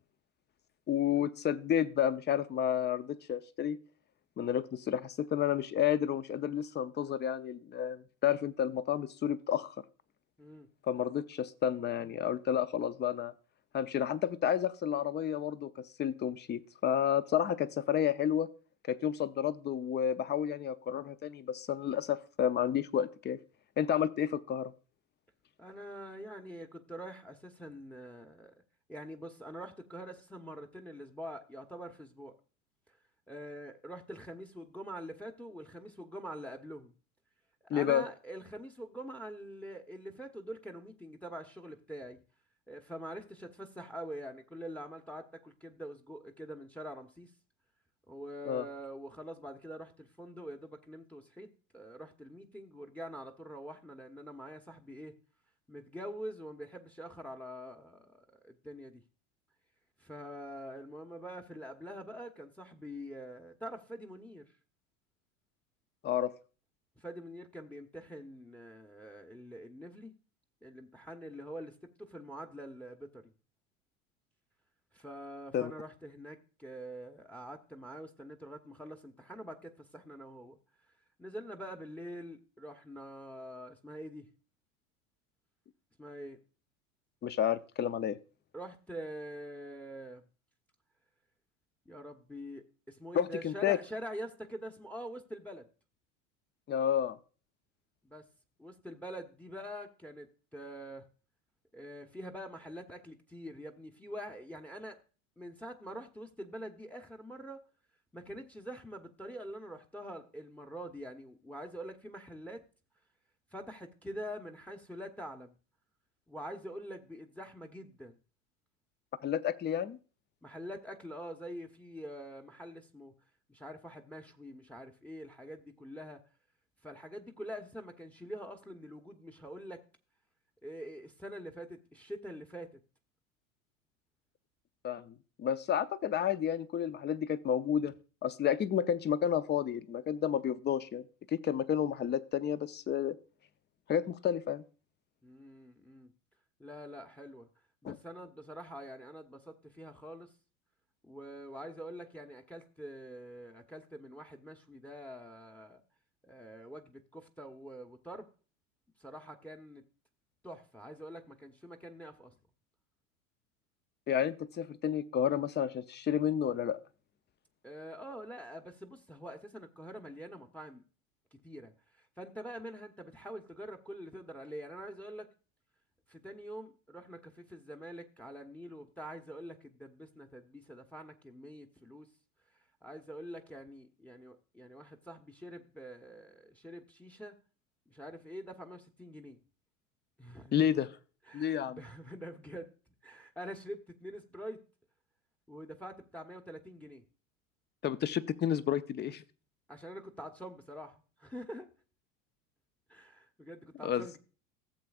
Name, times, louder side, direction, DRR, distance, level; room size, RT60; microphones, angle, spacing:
voice 1, 0.9-3.8 4.4-9.7 10.9-13.3 13.7-18.5 18.9-23.4 23.8-24.7 37.7-38.0 48.5-48.6 66.0-66.3 75.5-75.7 87.2-88.2 93.1-93.8 96.7-97.2 119.2-120.0 134.8-137.9 138.2-141.0 141.3-143.2 143.9-144.6 147.8-148.0 164.1-166.8 190.5-190.9 191.3-191.8 197.8-199.2 203.8-204.0, left 9 dB, 25° left, 14 dB, 0.7 m, -31 dB
voice 2, 25.6-28.6 28.9-32.4 33.3-36.9 37.7-42.2 42.7-47.3 48.1-51.5 51.7-55.2 55.7-59.0 60.0-64.5 67.0-70.1 70.6-73.3 74.9-80.6 81.2-84.3 86.0-86.4 88.5-90.2 91.9-95.7 98.0-98.2 98.6-101.1 101.7-105.0 105.4-107.6 108.1-112.6 113.5-115.5 116.3-118.2 120.4-123.1 123.5-126.2 126.8-129.8 130.6-132.8 145.2-146.1 146.6-147.5 147.8-150.3 151.0-155.8 156.2-158.3 159.0-159.9 160.4-162.3 167.6-170.8 171.3-171.7 172.2-175.3 176.1-182.1 182.8-187.4 187.9-189.4 190.2-190.9 191.3-192.7 193.0-194.6 195.5-197.0 199.7-201.7 202.9-204.2, equal, 5° left, 6 dB, 1.0 m, -45 dB
15.5 x 7.6 x 2.4 m, 0.36 s
hypercardioid pair, 85°, 41 cm